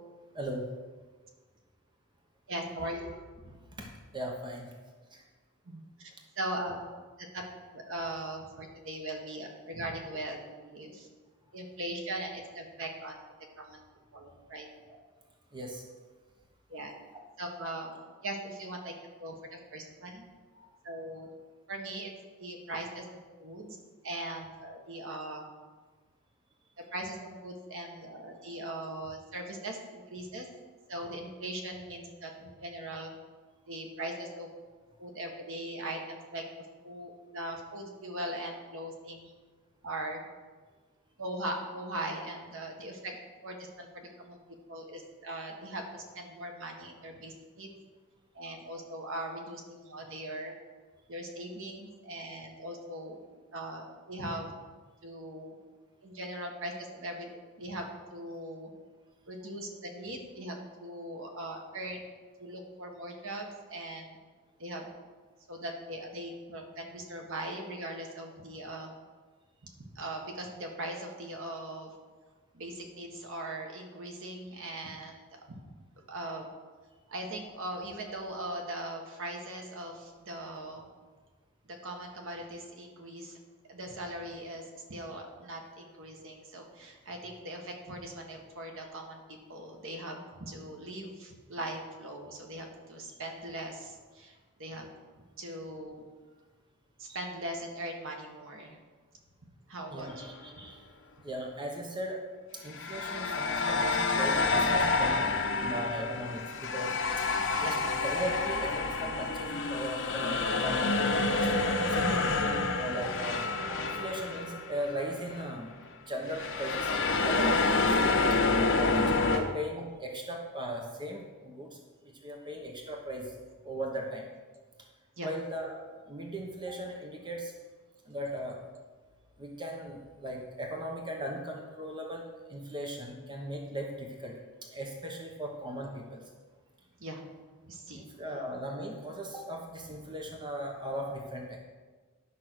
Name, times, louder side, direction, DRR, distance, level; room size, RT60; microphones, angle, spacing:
voice 1, 0.3-0.7 2.8-2.9 3.4-4.7 5.1-5.2 14.9-15.0 15.5-15.8 20.6-20.7 97.1-97.2 99.9-100.8 101.2-102.2 102.5-105.3 105.6-111.0 111.4-115.7 116.1-118.4 118.8-121.8 122.2-123.4 123.6-124.3 124.8-124.9 125.2-125.8 126.1-127.5 128.1-128.6 129.4-132.2 132.5-134.3 134.6-136.2 137.9-141.6, right 1 dB, 20° right, 1 dB, 1.0 m, -38 dB
voice 2, 2.5-3.1 5.6-6.1 6.3-6.8 7.2-7.4 7.7-10.4 10.6-11.1 11.5-13.2 13.6-13.8 14.1-14.6 16.7-16.9 17.4-17.9 18.2-18.9 19.2-20.3 20.8-21.3 21.7-22.1 22.4-23.8 24.0-25.4 26.9-30.5 30.9-33.1 33.7-34.5 35.0-39.3 39.8-40.2 41.2-43.2 43.4-44.4 44.7-47.7 48.3-50.5 51.1-53.2 53.5-54.5 55.0-55.6 56.0-57.3 57.6-58.7 59.3-62.0 62.4-64.2 64.6-64.9 65.5-68.9 69.9-71.9 72.5-75.6 76.1-76.5 77.1-80.9 81.6-83.4 83.7-84.6 84.9-94.9 95.4-96.0 97.0-98.8 99.7-100.3 107.6-107.8 111.8-112.1 119.3-119.4 125.2-125.3 137.0-137.2 137.6-138.0, right 1 dB, 60° right, 2 dB, 1.6 m, -40 dB
sound 1, 100.0-100.2 102.7-115.1 115.3-115.5 116.3-119.4, left 3 dB, 60° left, 1.1 m, -28 dB
11.0 x 5.4 x 6.2 m, 1.4 s
head